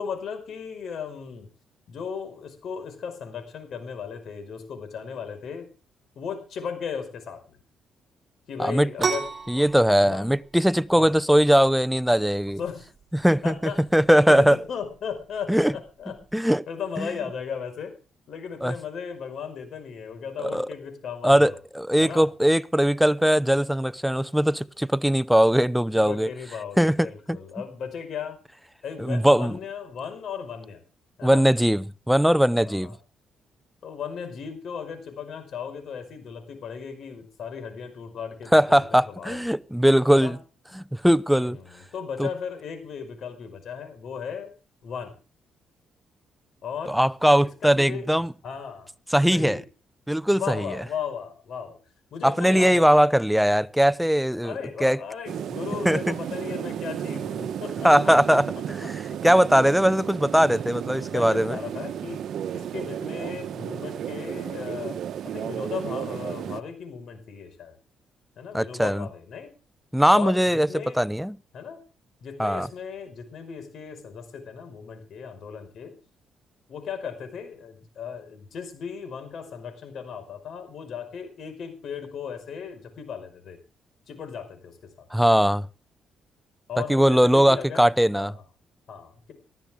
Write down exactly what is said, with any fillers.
तो मतलब कि अम, जो इसको इसका संरक्षण करने वाले थे, जो उसको बचाने वाले थे, वो चिपक गए उसके साथ में कि हाँ भाई मिट अगर ये तो है, मिट्टी से चिपकोगे तो सो ही जाओगे, नींद आ जाएगी। सो फिर तो मजा ही आ जाएगा वैसे। लेकिन इतने मजे भगवान देता नहीं है, वो कहता उठ के कुछ काम और वाम करो, है एक ना। एक विकल्प है जल संरक्षण, उसमें तो चिप चिपक ही नहीं पाओगे, डूब चिपक जाओगे। के नहीं पाओगे, बिल्कुल। अब बचे क्या? एक व- व- वन्य, वन और वन्य, है ना। वन्य जीव, वन और वन्य जीव। हाँ, तो वन्य जीव को अगर चिपकना चाहोगे तो ऐसी दुलत्ती पड़ेगी कि सारी हड्डियां टूट फाट के नीचे गिर जाए तुम्हारे, है बिल्कुल। ना। बिल्कुल। हम्म, तो तो बचा फिर एक वि- विकल्प भी बचा है, वो है वन। और तो आपका इसका उत्तर मुझे, एकदम हाँ, सही है, सही। बिल्कुल वाह सही वाह है। वाह वाह वाह। मुझे इसका अपने लिए ही ध्यान वाह नहीं वाह था। कर लिया यार, कैसे? अरे क्या? वाह, अरे गुरु, तेरे को पता नहीं है मैं क्या चीज हूँ। क्या बता रहे थे वैसे, तो कुछ बता रहे थे मतलब इसके मैं ये बारे में। बता रहा था कि इसके जितने मूवमेंट के, आई थिंक विनोदा भा, अ, भावे की मूवमेंट थी ये शायद, है ना, अच्छा, विनोबा भावे नहीं। नाम और मुझे ऐसे जितने, पता नहीं है। है ना, जितने हाँ। इसमें जितने भी इसके सदस्य थे ना मूवमेंट के, आंदोलन के, वो क्या करते थे, अ, जिस भी वन का संरक्षण करना होता था वो जाके एक एक पेड़ को ऐसे जप्पी पा लेते थे, चिपट जाते थे उसके साथ। हाँ, और ताकि वो वो लो, कहते थे लोग कि आके अगर, काटे ना। हाँ, हाँ,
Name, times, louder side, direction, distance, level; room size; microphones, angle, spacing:
voice 1, 0.0-1.5 1.9-5.7 6.2-7.6 8.5-9.3 9.5-9.7 10.0-10.3 10.9-11.2 12.6-12.9 13.4-13.8 14.3-16.2 16.7-17.9 18.3-21.6 22.0-22.3 25.9-28.4 28.8-30.8 31.2-31.4 32.7-32.9 33.8-39.4 40.1-40.4 41.4-44.5 44.8-45.1 46.6-47.0 47.6-48.1 48.4-48.9 49.3-49.7 50.3-51.8 52.1-52.9 54.4-58.4 59.1-59.2 61.1-62.3 62.5-65.0 65.3-67.8 68.4-69.5 70.1-71.0 71.5-71.8 72.2-75.9 76.7-83.6 84.1-84.9 86.7-87.8 88.1-88.4 88.9-89.3, left 6 dB, 65° left, 5.2 m, -36 dB
sound 1, 9.0-16.4, right 5 dB, 35° right, 2.6 m, -36 dB
voice 2, 9.5-12.6 13.1-14.6 15.5-15.7 16.3-16.6 17.0-17.1 18.6-18.8 20.4-20.7 21.2-26.3 26.8-27.4 29.0-29.6 31.2-32.9 38.5-40.4 40.7-41.6 42.2-42.3 46.9-48.3 49.1-49.6 50.1-50.8 52.2-55.0 55.8-56.1 57.8-61.6 68.5-69.1 69.9-71.4 72.4-72.7 85.1-85.7 86.8-88.4, equal, ahead, 0.6 m, -20 dB
sound 2, 55.3-66.6, right 9 dB, 70° right, 1.1 m, -33 dB
19.0 x 13.5 x 3.7 m
cardioid pair, 90°, 0 cm